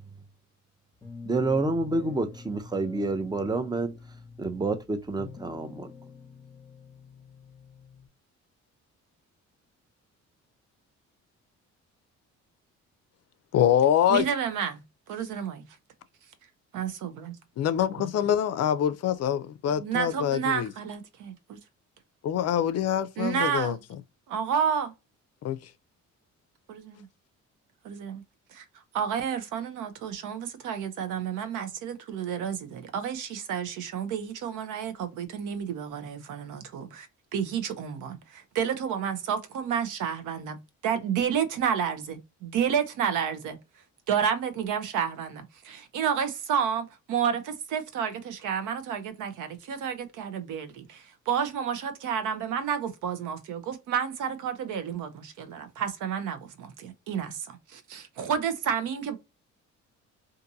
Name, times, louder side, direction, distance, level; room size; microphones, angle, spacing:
sound 1, 1.0-8.1, left 4 dB, 10° left, 0.8 m, -46 dB
voice 1, 1.2-3.9 4.4-5.9, right 3 dB, 15° right, 0.5 m, -28 dB
voice 2, 13.5-14.2 17.6-20.7 22.2-23.8 25.4-25.6, left 9 dB, 55° left, 0.4 m, -25 dB
voice 3, 14.1-15.6 16.7-17.4 18.0-18.1 19.7-21.6 23.2-23.8 24.3-24.9 26.7-27.1 27.8-28.2 28.5-28.6 28.9-37.1 37.3-40.6 40.8-43.6 44.1-59.2, right 7 dB, 85° right, 0.7 m, -30 dB
2.6 x 2.6 x 2.6 m
cardioid pair, 90°, 30 cm